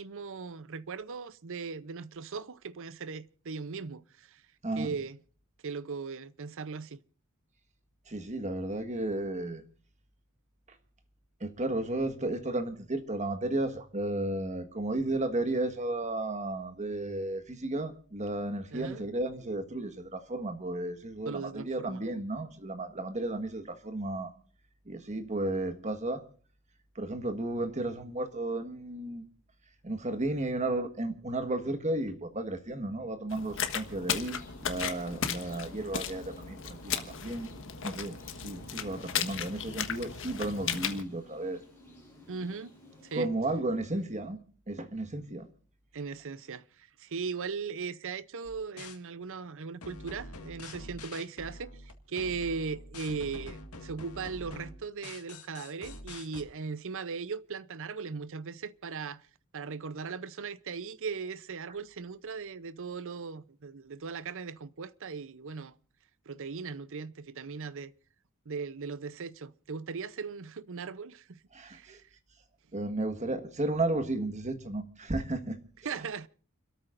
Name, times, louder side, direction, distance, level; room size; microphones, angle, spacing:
voice 1, 0.0-4.4 4.8-5.2 5.6-7.0 18.7-19.1 21.3-22.0 42.3-42.8 43.0-43.3 45.9-59.2 59.5-65.7 66.3-67.9 68.5-71.4 71.7-72.0 75.8-76.3, right 5 dB, 60° right, 0.7 m, -38 dB
voice 2, 4.6-5.0 8.1-9.6 11.4-24.3 24.9-26.2 26.9-29.3 29.8-37.5 37.8-41.6 43.1-44.4 44.7-45.5 71.5-72.0 72.7-75.6 75.8-76.1, right 2 dB, 30° right, 1.5 m, -33 dB
sound 1, 33.3-41.0, left 7 dB, 60° left, 1.4 m, -36 dB
sound 2, 34.2-43.3, left 1 dB, 10° left, 7.5 m, -56 dB
sound 3, 48.4-49.0 49.8-56.4, left 2 dB, 90° left, 2.0 m, -45 dB
30.0 x 13.0 x 2.6 m
head